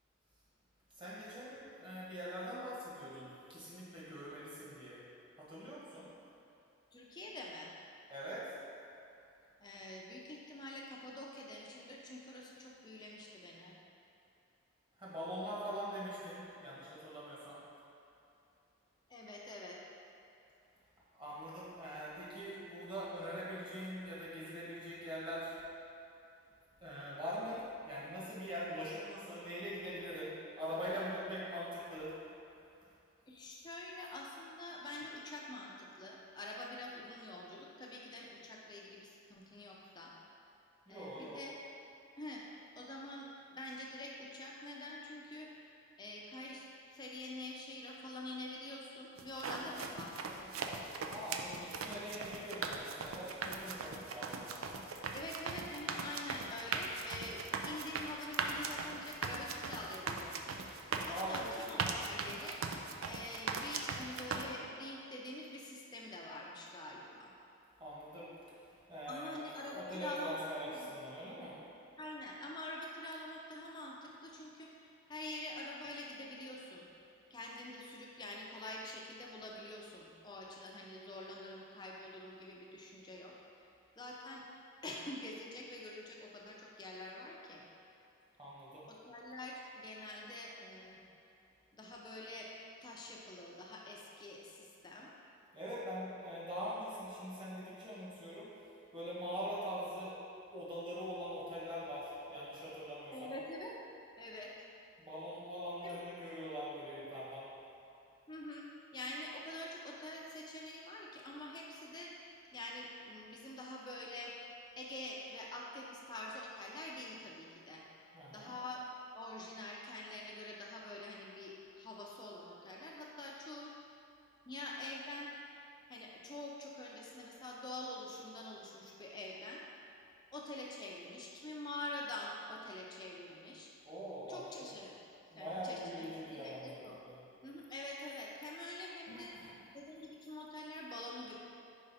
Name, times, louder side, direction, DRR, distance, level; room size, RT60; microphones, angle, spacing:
voice 1, 0.9-5.0 5.4-6.1 8.1-8.5 14.9-17.6 21.1-25.5 26.8-32.1 40.8-41.4 51.1-54.7 61.1-61.8 67.8-68.3 68.6-69.3 69.7-71.5 88.4-88.9 95.5-98.5 98.9-100.1 100.5-103.3 105.0-107.5 118.1-118.5 133.8-134.7 135.3-137.2 139.1-139.6, equal, 25° right, -8 dB, 1.4 m, -43 dB
voice 2, 6.9-7.7 9.6-13.7 19.1-19.8 30.9-31.0 33.3-40.1 40.9-41.5 42.2-42.4 42.8-45.5 46.0-50.8 55.1-60.6 61.0-62.6 63.1-67.3 69.1-70.9 72.0-76.9 77.3-83.7 84.0-84.4 84.8-87.6 88.9-91.0 91.7-92.5 92.8-95.1 103.1-103.7 104.2-104.5 105.8-106.0 108.3-108.6 108.9-112.1 112.5-114.3 114.8-118.8 119.1-123.7 124.5-129.6 130.3-133.7 134.3-134.9 135.3-137.0 137.4-141.3, left 1 dB, 20° left, -2 dB, 0.5 m, -46 dB
sound 1, 49.2-64.4, right 4 dB, 90° right, 0.4 m, -40 dB
5.3 x 4.8 x 4.1 m, 2.7 s
head